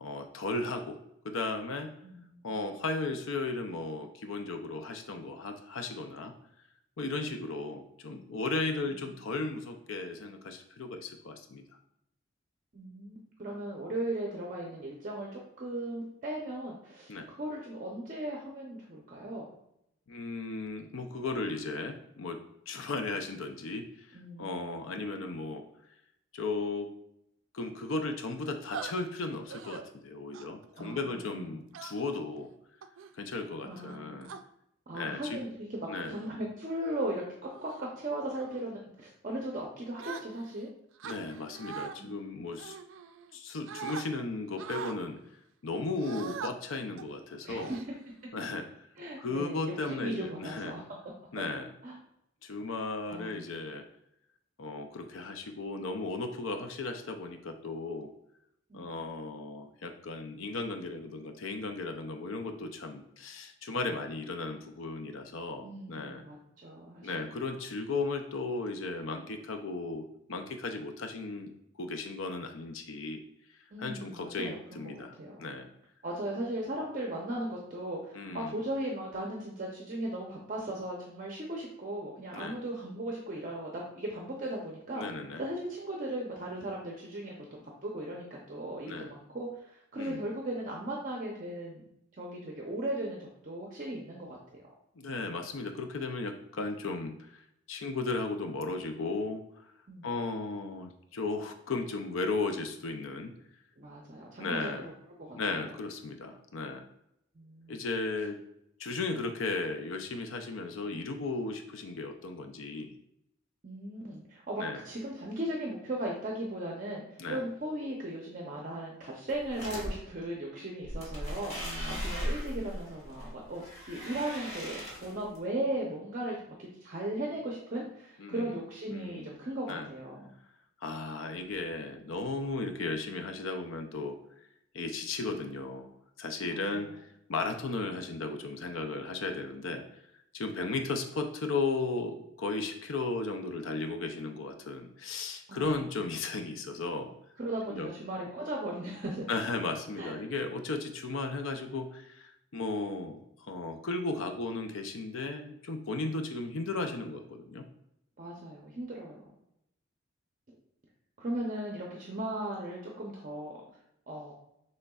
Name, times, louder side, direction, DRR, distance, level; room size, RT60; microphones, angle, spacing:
voice 1, 0.0-1.0 1.2-1.9 2.4-6.3 7.0-11.6 17.1-17.3 20.1-25.6 26.3-26.9 27.5-32.5 33.1-34.3 34.9-35.4 35.9-36.2 41.0-42.8 43.3-45.2 45.6-47.8 48.3-48.7 49.2-50.8 51.3-51.7 52.4-53.9 54.6-58.1 58.7-66.2 67.0-73.2 73.8-75.7 78.1-78.7 82.3-82.6 85.0-85.4 88.8-89.1 90.0-90.3 95.0-99.4 100.0-103.3 104.4-104.9 105.3-106.9 107.7-108.4 108.8-113.0 114.6-114.8 117.2-117.4 121.5-122.2 128.2-128.6 128.9-129.3 129.7-129.9 130.8-134.2 134.7-135.9 136.2-136.9 137.3-139.8 140.3-147.1 147.7-147.9 149.3-153.2 153.5-157.7, left 3 dB, 85° left, 6 dB, 0.5 m, -35 dB
voice 2, 2.0-2.6 7.2-7.4 8.9-9.0 12.7-17.1 17.4-19.5 24.1-24.8 30.8-31.7 33.7-34.3 34.9-40.7 42.0-42.4 47.4-47.8 49.0-51.0 51.8-52.0 53.1-53.6 58.7-59.1 65.6-66.4 66.6-67.3 73.7-74.9 75.2-75.4 76.0-85.0 85.4-91.9 92.2-94.4 99.9-100.1 103.8-104.7 105.2-105.7 107.4-107.8 113.6-130.3 136.4-137.0 145.5-145.9 147.4-149.3 150.0-150.1 156.1-156.3 158.2-159.2 160.5-160.6 161.2-163.5 164.1-164.3, right 1 dB, 40° right, -2 dB, 0.6 m, -37 dB
sound 1, 28.7-28.9 29.5-29.8 30.3-30.6 31.7-32.2 32.8-33.1 33.8-34.4 35.2-35.4 35.9-36.3 36.8-37.0 37.5-37.9 38.4-38.7 40.0-40.6 41.0-42.0 42.6-43.4 43.7-44.0 44.6-45.0 46.0-46.5 47.0-47.1 47.6-48.3, right 6 dB, 80° right, 0.4 m, -42 dB
sound 2, 119.3-119.9 120.8-125.4, equal, 35° left, 1.2 m, -38 dB
6.5 x 3.2 x 2.3 m, 0.79 s
head